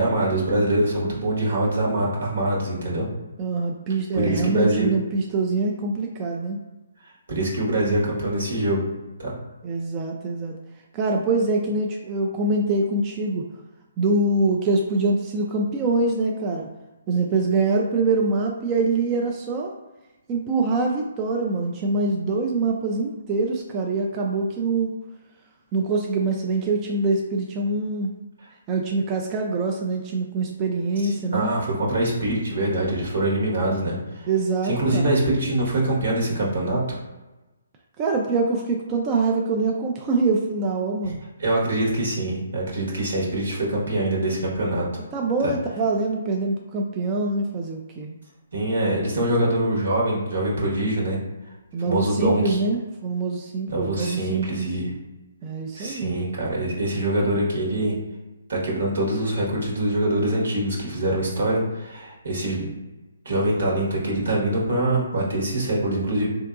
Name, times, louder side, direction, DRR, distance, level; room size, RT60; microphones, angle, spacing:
voice 1, 0.0-3.1 4.1-4.9 7.3-8.8 9.2-9.3 31.1-34.3 34.6-37.0 41.4-44.8 45.4-45.5 48.5-51.2 51.8-52.6 53.7-54.8 55.7-57.9 58.5-62.7 63.2-66.3, right 1 dB, 70° right, -3 dB, 1.3 m, -24 dB
voice 2, 3.4-6.6 9.6-10.6 10.9-13.4 14.0-16.7 17.1-19.7 20.3-25.0 25.7-28.1 28.7-31.5 34.3-35.1 38.0-41.2 45.1-48.2 51.7-54.7 55.4-56.2, right 3 dB, 25° right, 0 dB, 0.3 m, -24 dB
3.5 x 2.6 x 2.4 m, 1.1 s
hypercardioid pair, 150°, 0 cm